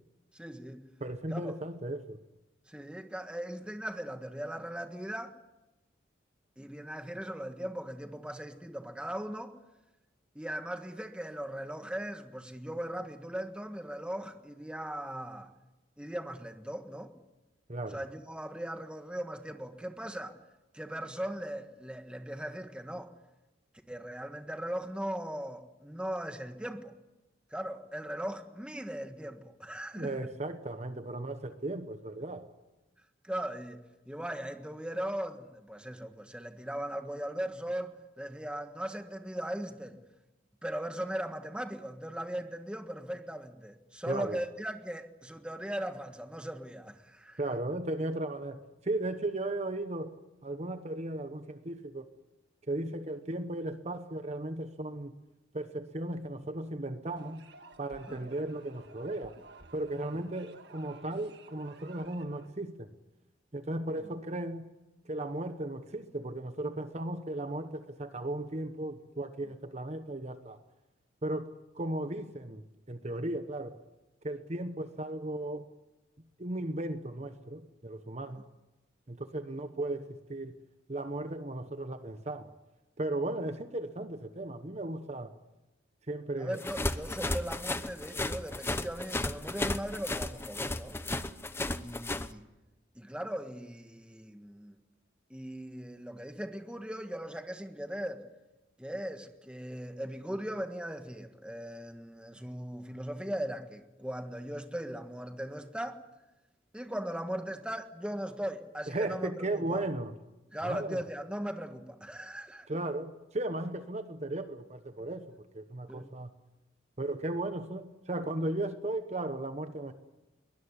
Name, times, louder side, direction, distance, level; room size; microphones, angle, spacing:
voice 1, 0.3-0.8 1.3-1.5 2.7-5.3 6.6-9.5 10.3-15.5 16.0-17.1 17.9-20.4 20.7-23.1 23.9-26.9 27.5-30.2 33.2-33.8 34.1-40.0 40.6-47.4 58.1-58.3 64.0-64.1 86.4-91.0 91.7-92.4 92.9-94.8 95.3-98.2 98.8-106.0 106.7-109.8 110.5-112.7 115.9-116.0, right 1 dB, 5° right, 1.6 m, -39 dB
voice 2, 1.0-2.2 17.7-18.0 30.0-32.5 44.1-44.4 47.4-52.1 52.7-55.2 55.5-57.4 57.8-59.4 59.7-62.9 63.5-64.7 65.0-70.6 71.2-72.6 72.9-73.8 74.2-75.7 76.4-78.5 79.1-80.6 80.9-82.5 83.0-85.3 86.1-86.6 108.9-110.1 110.6-111.0 112.7-116.3 117.0-119.9, right 2 dB, 35° right, 1.1 m, -36 dB
sound 1, 57.2-62.5, right 3 dB, 65° right, 1.8 m, -54 dB
sound 2, 86.6-92.3, left 2 dB, 15° left, 0.9 m, -34 dB
22.5 x 20.5 x 9.8 m
head